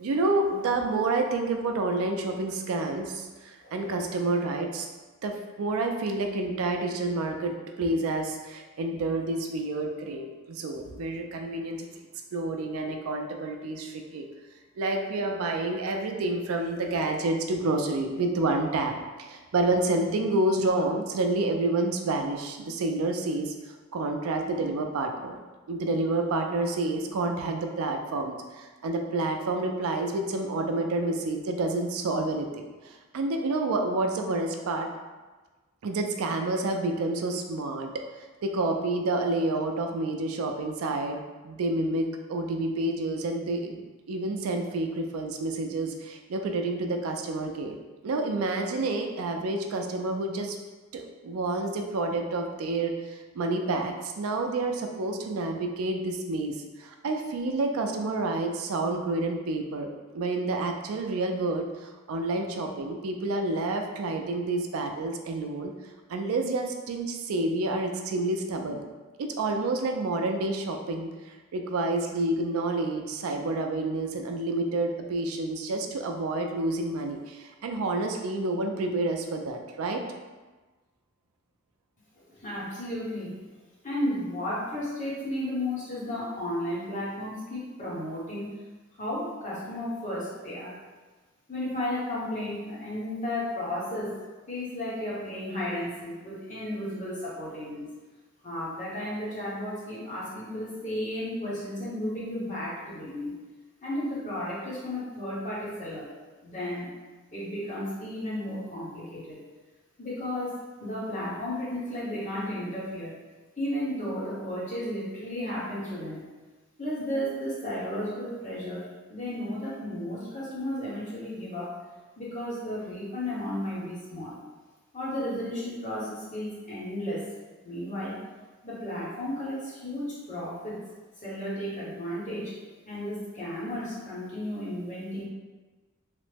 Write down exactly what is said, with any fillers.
You know, the more I think about online shopping scams and customer rights, the more I feel like entire digital marketplace has entered this weird gray zone where convenience is exploding and accountability is shrinking. Like we are buying everything from the gadgets to grocery with one tap. But when something goes wrong, suddenly everyone's vanish. The seller says, contact the deliver partner. The deliver partner says, contact the platforms and the platform replies with some automated message that doesn't solve anything. And then you know what, what's the worst part? Is that scammers have become so smart. They copy the layout of major shopping site, they mimic O T P pages, and they even send fake refunds messages, you know, pretending to the customer care. Now imagine a average customer who just wants the product of their money backs. Now they are supposed to navigate this maze. I feel like customer rights sound great on paper, but in the actual real world, online shopping, people are left fighting these battles alone unless you're stingy savvy or extremely stubborn. It's almost like modern day shopping requires legal knowledge, cyber awareness, and unlimited patience just to avoid losing money. And honestly, no one prepared us for that, right? Absolutely. And what frustrates me the most is the online platforms keep promoting how customer first they are. When you file a complaint, the entire process feels like you're playing hide and seek with invisible support agents. Half the time, the chatbots keep asking for the same questions and looping you back to the beginning. And if the product is from a third party seller, then it becomes even more complicated because the platform pretends like they can't interfere, even though the purchase literally happened through them. Plus, there's this psychological pressure. They know that most customers eventually give up because the refund amount might be small or the resolution process feels endless. Meanwhile, the platform collects huge profits, seller take advantage, and the scammers continue inventing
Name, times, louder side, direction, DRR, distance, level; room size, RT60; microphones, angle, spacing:
voice 1, 0.0-4.9 5.2-11.9 12.3-14.3 14.8-18.9 19.2-25.4 25.7-34.9 35.8-38.0 38.4-47.8 48.0-50.6 50.9-65.7 66.1-68.8 69.2-80.0, right 2 dB, 80° right, 4 dB, 0.4 m, -29 dB
voice 2, 3.6-3.9 82.1-83.3 83.8-88.5 88.9-90.8 91.5-94.2 94.5-97.9 98.4-103.3 103.8-106.1 106.4-106.9 107.3-109.4 110.0-113.1 113.6-116.2 116.8-121.7 122.2-124.4 124.9-127.3 127.6-128.2 128.6-130.8 131.2-132.5 132.8-135.2, left 1 dB, 35° left, -8 dB, 1.0 m, -33 dB
3.2 x 2.0 x 3.3 m, 1.3 s
head